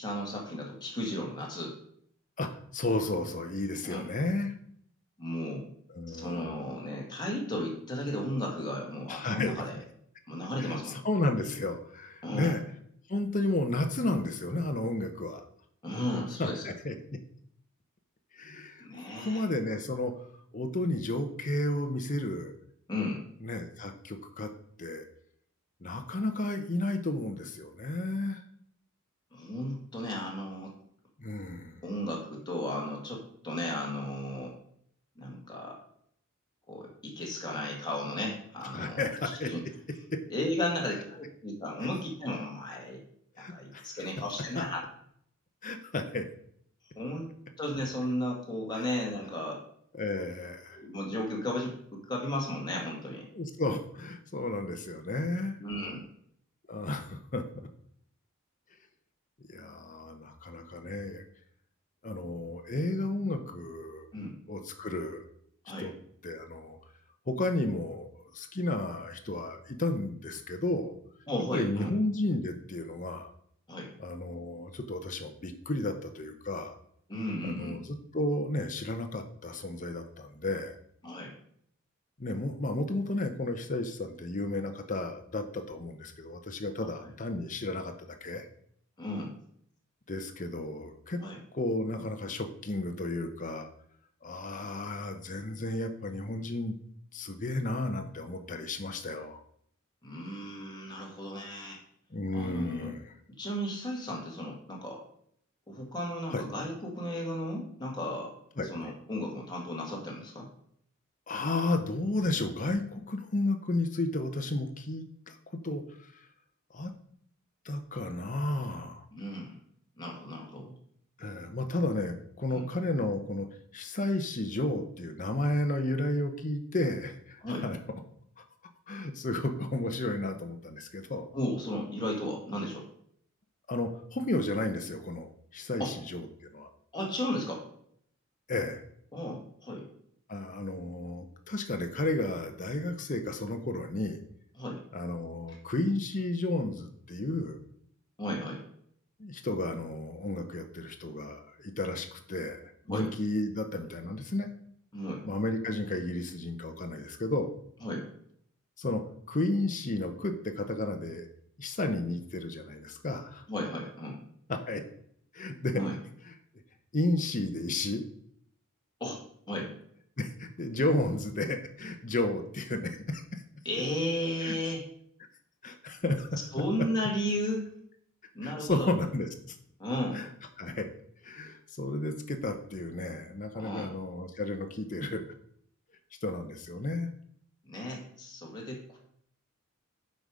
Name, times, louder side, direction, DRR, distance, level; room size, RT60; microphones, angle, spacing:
voice 1, 0.0-1.8 3.8-4.0 5.2-5.7 6.1-9.8 10.3-11.0 12.2-12.6 15.8-16.7 18.8-19.5 22.9-23.2 29.3-30.7 31.8-34.6 35.2-35.8 36.7-39.1 39.4-39.6 40.3-43.0 43.4-44.8 47.0-47.3 47.6-49.6 50.8-53.3 55.6-56.1 64.1-64.3 65.6-65.9 71.3-71.9 73.7-73.9 77.1-77.8 81.0-81.3 89.0-89.3 91.2-91.4 100.0-101.8 102.3-102.9 103.3-105.0 105.7-108.4 108.7-110.5 119.1-119.5 120.0-120.8 122.5-122.6 127.4-127.7 131.3-132.9 135.8-135.9 136.9-137.6 139.1-139.9 144.6-144.8 148.2-148.6 152.9-153.1 154.9-155.2 157.8-158.1 163.5-164.2 165.7-165.9 169.0-169.2 169.5-169.7 173.7-174.8 176.5-177.7 178.3-178.9 179.8-180.2 183.5-183.9 187.7-189.0, left 1 dB, 20° left, -2 dB, 2.0 m, -34 dB
voice 2, 2.4-4.5 5.9-6.5 9.1-9.6 10.6-12.6 13.1-15.4 16.4-17.2 18.3-20.1 20.5-22.5 23.4-24.5 24.8-25.0 25.8-28.4 31.2-31.8 38.7-39.5 40.1-40.2 43.4-43.9 44.5-44.6 45.6-46.3 49.9-50.8 53.3-55.6 56.7-57.7 59.5-61.2 62.0-64.1 64.5-65.2 65.8-65.9 66.2-66.8 67.3-71.0 71.5-73.3 74.0-76.8 77.4-80.8 82.2-88.5 90.1-91.2 91.5-93.7 94.2-96.8 97.1-99.4 102.1-103.0 106.3-106.4 108.6-108.7 111.3-116.3 116.7-116.9 117.6-119.0 121.2-123.5 123.7-127.8 128.4-128.5 128.9-131.3 133.7-136.7 138.5-138.8 140.3-144.2 144.9-147.6 149.2-154.5 155.2-157.5 158.8-161.3 161.6-163.4 164.5-164.8 165.3-165.8 166.3-166.4 166.9-168.0 170.2-173.4 174.4-174.5 175.6-176.4 176.8-176.9 178.4-179.6 180.1-180.3 180.6-180.9 181.2-185.2 186.2-187.1, left 2 dB, 40° left, 7 dB, 0.9 m, -33 dB
7.9 x 5.5 x 4.9 m, 0.66 s
head